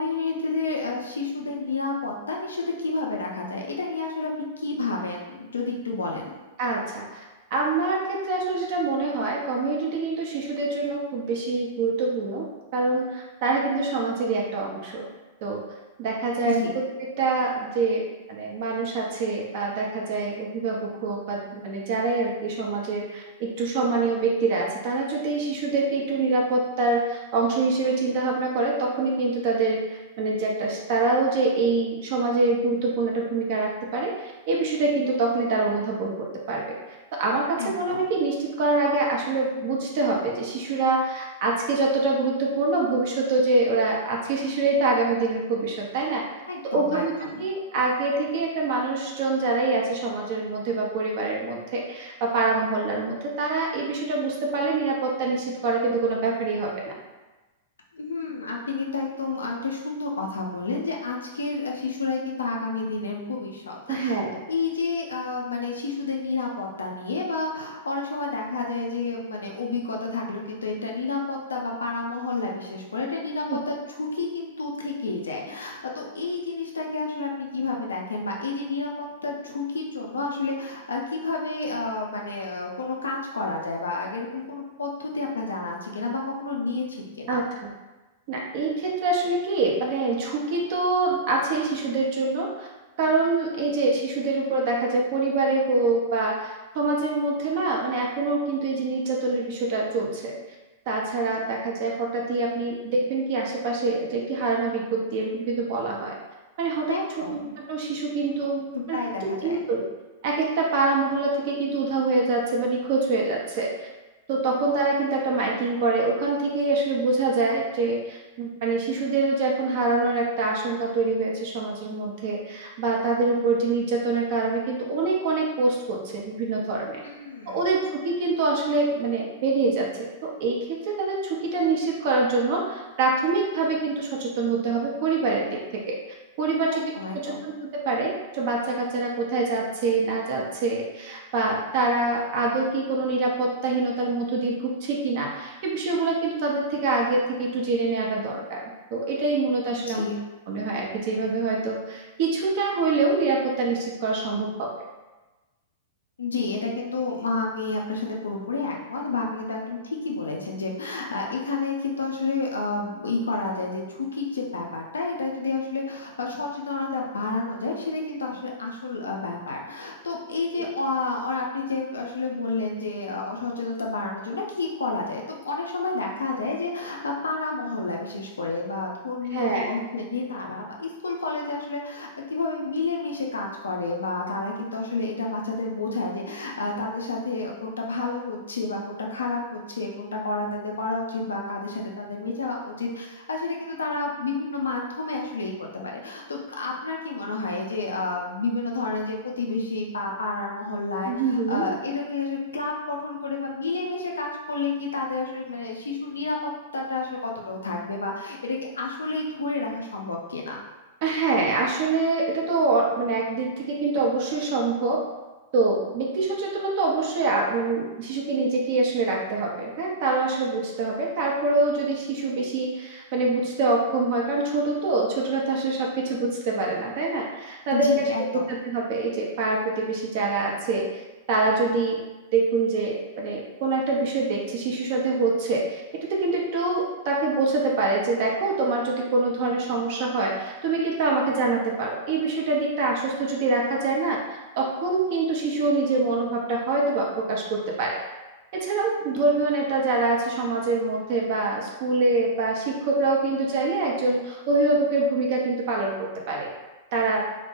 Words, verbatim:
নিরিবিলিতে আ শিশুদের নিরাপত্তা নিশ্চিত কিভাবে রাখা যায়? এটা নিয়ে আসলে আপনি কি ভাবেন? যদি একটু বলেন। আচ্ছা। আমার ক্ষেত্রে আসলে যেটা মনে হয় কমিউনিটি কিন্তু শিশুদের জন্য খুব বেশি গুরুত্বপূর্ণ। কারণ তারা কিন্তু সমাজেরই একটা অংশ। তো দেখা যায় জি। প্রত্যেকটা যে মানে মানুষ আছে বা দেখা যায় অভিভাবক হোক বা মানে যারাই আরকি সমাজের একটু সম্মানীয় ব্যক্তিরা আছে, তারা যদি শিশুদেরকে একটু নিরাপত্তার অংশ হিসেবে চিন্তাভাবনা করে তখনই কিন্তু তাদের মানে যে একটা তারাও যে এই সমাজে গুরুত্বপূর্ণ একটা ভূমিকা রাখতে পারে এই বিষয়টা কিন্তু তখনই তারা অনুধাবন করতে পারবে। তো আমার কাছে মনে একদম। হয় কি নিশ্চিত করার আগে আসলে বুঝতে হবে যে শিশুরা আজকে যতটা গুরুত্বপূর্ণ ভবিষ্যতেও যে ওরা আজকের শিশুরাই তো আগামী দিনের ভবিষ্যৎ, তাই না? তো একদম, ওভাবে একদম। যদি আগে থেকে একটা মানুষজন যারাই আছে সমাজের মধ্যে বা পরিবারের মধ্যে বা পাড়া মহল্লার মধ্যে তারা এই বিষয়টা বুঝতে পারলে নিরাপত্তা নিশ্চিত করা কিন্তু কোন ব্যাপারই হবে না। হুম, আপনি কিন্তু একদম আ একটা সুন্দর কথা বললেন যে আজকের আ শিশুরাই কিন্তু আগামী দিনের ভবিষ্যৎ। হ্যাঁ, তো এই যে আ মানে শিশুদের নিরাপত্তা নিয়ে বা অনেক সময় দেখা যায় যে মানে অভিজ্ঞতা থাকলেও কিন্তু এটা নিরাপত্তা বা পাড়া মহল্লা বিশেষ করে এটা হুম, নিরাপত্তার ঝুঁকি কিন্তু থেকেই যায়। আ তো এই জিনিসটাকে আসলে আপনি কিভাবে দেখেন? বা এই যে নিরাপত্তার ঝুঁকির জন্য আসলে আ কিভাবে আ মানে আ কোনো কাজ করা যায় বা এরকম কোনো পদ্ধতি আপনার জানা আছে কিনা বা কখনো নিয়েছেন কিনা? আচ্ছা। না, এই ক্ষেত্রে আসলে কি মানে ঝুঁকি তো আছেই শিশুদের জন্য। কারণ এই যে শিশুদের উপর দেখা যায় পরিবারে হোক বা সমাজের মধ্যে না মানে এখনো কিন্তু এই যে নির্যাতনের বিষয়টা চলছে। তাছাড়া দেখা যায় হঠাৎই আপনি দেখবেন কি আশেপাশে যে একটি হারানো বিজ্ঞপ্তি এরকম কিন্তু বলা হয়। মানে হঠাৎ ছোট, একদম। ছোট শিশু কিন্তু মানে প্রায় দেখা যায়। প্রতিনিয়ত একেকটা পাড়া মহল্লা থেকে কিন্তু উধাও হয়ে যাচ্ছে বা নিখোঁজ হয়ে যাচ্ছে। তো তখন তারা কিন্তু একটা মাইকিং করে। ওখান থেকেই আসলে বোঝা যায় যে উম মানে শিশুদেরও যে এখন হারানোর একটা আশঙ্কা তৈরি হয়েছে সমাজের মধ্যে বা তাদের উপর যে নির্যাতনের কারণে কিন্তু অনেক, অনেক পোস্ট হচ্ছে বিভিন্ন ধরনের। তো হুম। ওদের ঝুঁকি কিন্তু আসলে মানে বেড়েই যাচ্ছে। তো এই ক্ষেত্রে তাদের ঝুঁকিটা নিশ্চিত করার জন্য প্রাথমিকভাবে কিন্তু সচেতন হতে হবে পরিবারের দিক থেকে। পরিবার যদি একদম, একটু একদম। সচেতন হতে পারে, তো বাচ্চা-কাচ্চারা কোথায় যাচ্ছে না যাচ্ছে বা তারা আদৌ কি কোনো নিরাপত্তাহীনতার মধ্য দিয়ে ভুগছে কিনা? এই বিষয়গুলো কিন্তু তাদের থেকে আগে থেকে একটু জেনে নেওয়াটা দরকার। তো এটাই মূলত আসলে জি। আমার মনে হয় আরকি যেভাবে হয়তো কিছুটা হইলেও নিরাপত্তা নিশ্চিত করা সম্ভব হবে। জি, এটা কিন্তু মা আমি আপনার সাথে পুরোপুরি একমত বা আপনি কিন্তু একদম ঠিকই বলেছেন যে আ এখানে কিন্তু আসলে আ ই করা যায় যে ঝুঁকির যে ব্যাপারটা এটা যদি আসলে আ সচেতনতা বাড়ানো যায় সেটাই কিন্তু আসলে আসল আ ব্যাপার। তো এই যে অ অ আপনি যে আসলে বললেন যে আ সচেতনতা বাড়ানোর জন্য কি করা যায়? তো অনেক সময় দেখা যায় যে আ পাড়া মহল্লা বিশেষ করে বা ধর্মীয় হ্যাঁ, হচ্ছে নেতারা বা স্কুল কলেজে আসলে কিভাবে মিলেমিশে কাজ করে বা তারা কিন্তু আসলে এটা বাচ্চাদের বোঝায় যে আ তাদের সাথে কোনটা ভালো হচ্ছে বা কোনটা খারাপ হচ্ছে, কোনটা করা তাদের করা উচিত বা কাদের সাথে তাদের মেশা উচিত। আ সেটা কিন্তু তারা বিভিন্ন মাধ্যমে আসলে ই করতে পারে। তো আপনার কি মনে হয় এই যে আ বিভিন্ন ধরনের যে প্রতিবেশী বা পাড়ার মহল্লায় আ হুম। এটা কি আসলে ক্লাব গঠন করে বা মিলেমিশে কাজ করলে কি তাদের আসলে মানে শিশুর নিরাপত্তাটা আসলে কতটুকু থাকবে বা এটা কি আসলেই ধরে রাখা সম্ভব কিনা? হ্যাঁ, আসলে এটা তো অ মানে একদিক থেকে কিন্তু অবশ্যই সম্ভব। তো ব্যক্তি সচেতনতা অবশ্যই আ উম শিশুকে নিজেকেই আসলে রাখতে হবে। হ্যাঁ? তারও আসলে বুঝতে হবে। তারপরেও যদি শিশু বেশি মানে বুঝতে অক্ষম হয়, কারণ ছোট তো, ছোটরা তো আসলে সবকিছু বুঝতে পারে না, তাই না? জি, তাদেরকে আসলে একদম। বোঝাতে হবে এই যে পাড়া-প্রতিবেশী যারা আছে, তারা যদি দেখুন যে মানে কোন একটা বিষয় দেখছে শিশুর সাথে হচ্ছে, এটাতে কিন্তু একটু তাকে বোঝাতে পারে যে, "দেখো তোমার যদি কোন ধরনের সমস্যা হয় তুমি কিন্তু আমাকে জানাতে পারো।" এই বিষয়টা দিয়ে একটা আশ্বস্ত যদি রাখা যায় না, তখন কিন্তু শিশুও নিজের মনোভাবটা হয়তোবা প্রকাশ করতে পারে। এছাড়াও ধর্মীয় নেতা যারা আছে সমাজের মধ্যে বা স্কুলে বা শিক্ষকরাও কিন্তু চাইলে একজন অভিভাবকের ভূমিকা কিন্তু পালন করতে পারে। তারা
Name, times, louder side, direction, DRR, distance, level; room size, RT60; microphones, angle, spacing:
voice 1, 0.0-4.3 4.6-6.3 16.4-16.7 37.6-38.1 46.5-47.4 57.9-64.2 64.5-87.4 106.9-107.5 108.9-109.6 127.0-127.6 136.7-137.5 149.9-150.2 156.2-159.8 160.0-210.6 227.7-228.5, left 3 dB, 75° left, 0 dB, 0.4 m, -30 dB
voice 2, 6.6-7.2 7.5-12.5 12.7-15.1 15.4-15.6 16.0-18.0 18.3-36.8 37.1-46.2 46.7-56.9 63.9-64.3 73.5-73.6 87.3-87.7 88.3-92.7 93.0-100.4 100.9-106.1 106.6-109.9 110.2-113.9 114.3-127.0 127.5-136.0 136.4-136.8 137.2-148.6 148.9-150.0 150.5-154.7 179.3-179.7 201.1-201.7 211.0-215.0 215.5-228.0 228.5-231.0 231.3-232.0 232.3-244.2 244.6-248.0 248.5-256.5 256.9-257.3, right 3 dB, 50° right, -1 dB, 0.5 m, -25 dB
2.1 x 2.1 x 3.0 m, 1.1 s
figure-of-eight pair, 100°, 0 cm